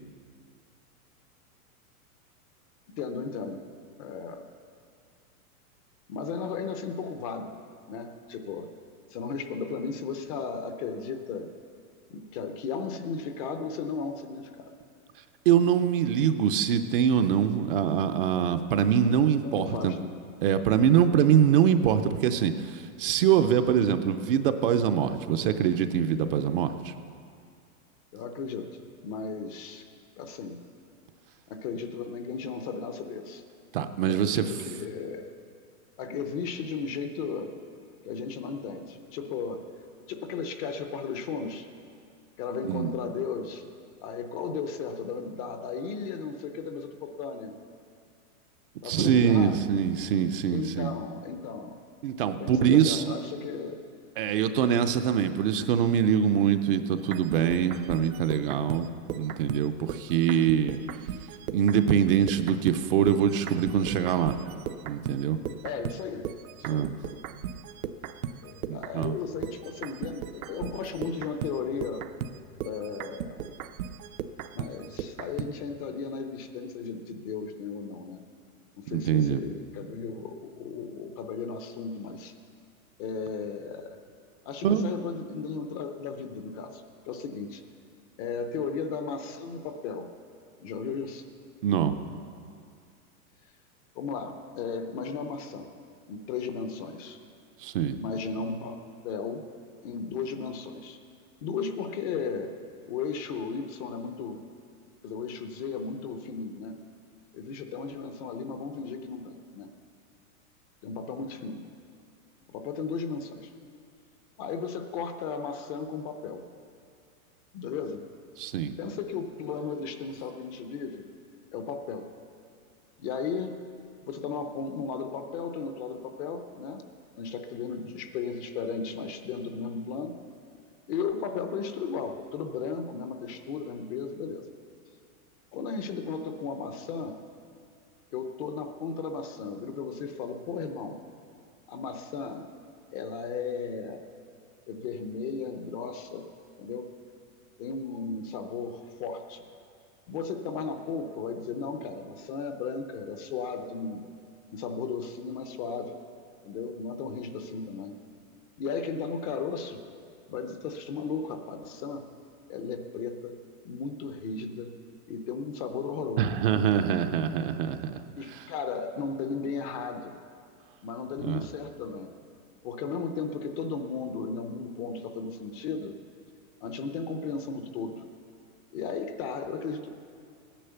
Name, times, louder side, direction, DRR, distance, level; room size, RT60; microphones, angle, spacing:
voice 1, 2.9-3.6 4.0-4.4 6.1-7.5 7.9-8.7 9.1-11.5 12.1-14.7 19.4-20.1 28.1-29.8 30.2-30.6 31.5-33.4 34.1-35.3 36.0-37.5 38.1-39.6 40.1-41.7 42.4-43.7 44.0-47.5 48.8-49.6 50.5-51.8 52.4-53.8 60.3-60.6 65.6-66.3 66.6-66.9 68.4-72.0 72.6-73.4 74.5-78.2 78.8-82.3 83.0-83.9 84.5-87.6 88.2-90.1 90.6-91.2 93.9-95.7 96.1-97.2 98.0-99.5 99.8-101.0 101.4-102.5 102.9-104.4 105.0-106.8 107.3-109.7 110.8-111.6 112.5-113.5 114.4-116.4 117.5-118.0 118.8-121.1 121.5-122.1 123.0-123.6 124.1-126.8 127.2-130.1 130.9-134.4 135.5-137.2 138.1-141.0 141.7-142.5 142.9-144.0 144.7-146.3 146.6-146.9 147.6-149.4 150.1-154.0 154.5-155.9 156.4-158.0 158.6-159.8 160.3-162.0 162.5-163.4 163.6-164.7 165.1-166.3 168.2-170.1 170.8-172.1 172.6-176.0 176.6-177.9 178.7-179.9, left 5 dB, 25° left, 7 dB, 0.6 m, -35 dB
voice 2, 15.5-19.9 20.4-26.9 33.7-34.5 42.6-42.9 48.8-50.9 52.0-53.0 54.2-58.9 59.2-60.8 61.5-64.4 64.8-65.4 66.6-66.9 68.7-69.2 78.9-79.4 84.6-84.8 91.6-92.0 97.6-98.0 118.4-118.7 166.2-168.0 168.3-168.5 171.2-171.5, right 8 dB, 40° right, 9 dB, 0.6 m, -24 dB
sound 1, 57.0-62.8 63.1-75.5, right 8 dB, 70° right, 0.8 m, -37 dB
15.5 x 10.0 x 6.9 m, 2.3 s
supercardioid pair, 160°, 44 cm